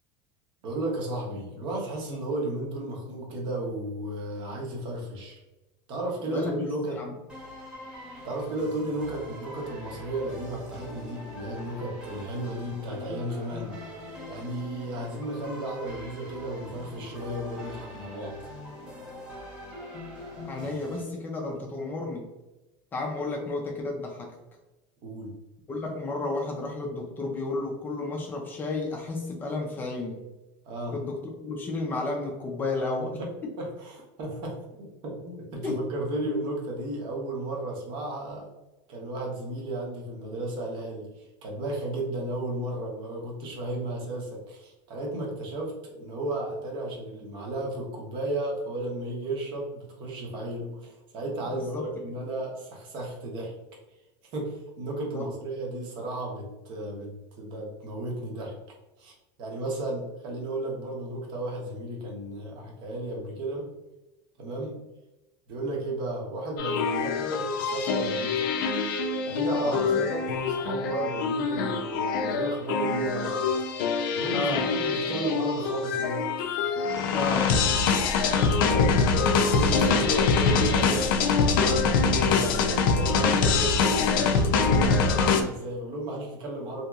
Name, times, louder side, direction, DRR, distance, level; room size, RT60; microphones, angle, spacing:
voice 1, 0.6-5.4 5.9-7.0 8.2-13.8 14.3-18.3 25.0-25.3 30.6-31.0 33.2-33.3 33.6-38.5 38.9-53.5 54.3-58.5 59.0-63.7 64.4-64.8 65.5-68.5 69.3-73.5 74.1-76.3 77.0-77.1 78.6-79.0 79.4-86.8, right 1 dB, 50° right, -1 dB, 0.9 m, -34 dB
voice 2, 6.3-6.6 7.0-7.1 20.4-22.3 22.9-24.4 25.7-30.2 30.9-33.2 35.6-35.8 51.5-51.9 55.1-55.3 69.6-69.8 74.3-74.7 77.1-77.5, left 2 dB, 20° left, 0 dB, 0.3 m, -32 dB
sound 1, 7.3-21.0, left 1 dB, 10° right, 0.9 m, -42 dB
sound 2, 66.6-85.4, left 4 dB, 90° left, 0.4 m, -24 dB
2.8 x 2.8 x 2.3 m, 1.0 s
supercardioid pair, 160°, 11 cm